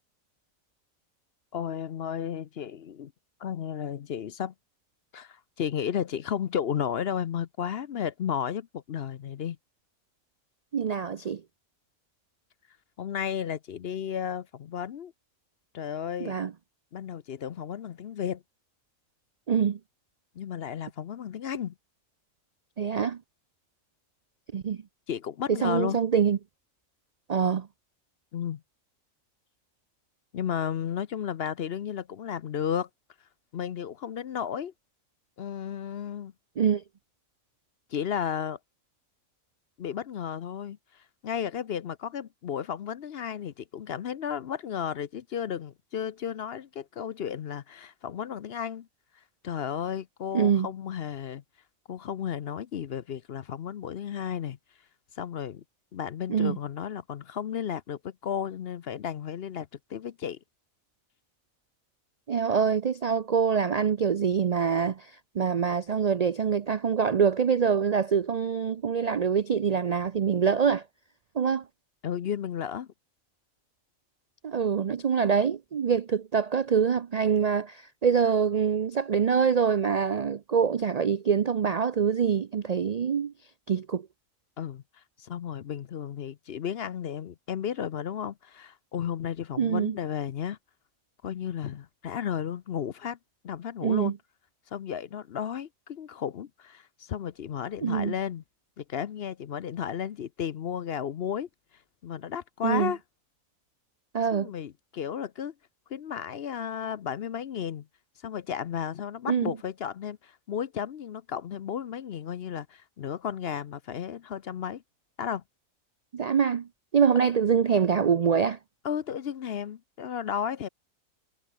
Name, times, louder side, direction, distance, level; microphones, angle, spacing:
voice 1, 1.5-3.1 3.4-4.5 5.1-9.6 13.0-15.1 15.7-16.3 16.9-18.4 20.4-21.7 25.1-26.0 28.3-28.6 30.3-32.9 33.5-34.7 35.4-36.3 37.9-38.6 39.8-48.9 49.4-51.4 51.9-54.6 55.2-55.6 55.9-60.4 72.0-72.9 84.6-84.8 85.2-90.6 91.2-93.2 93.4-94.1 94.7-98.4 98.8-101.5 102.0-103.0 104.3-105.5 105.9-107.9 108.2-114.8 115.2-115.4 118.8-120.7, left 8 dB, 55° left, 0.8 m, -33 dB
voice 2, 10.7-11.4 16.2-16.5 19.5-19.8 22.8-23.2 24.5-24.8 25.5-26.4 27.3-27.7 36.6-36.8 50.3-50.7 56.3-56.6 62.3-70.8 71.3-71.7 74.4-83.3 83.7-84.1 89.6-89.9 93.8-94.1 97.8-98.1 102.6-102.9 104.1-104.5 109.3-109.5 116.1-118.6, right 7 dB, 60° right, 0.4 m, -25 dB
omnidirectional pair, 1.4 m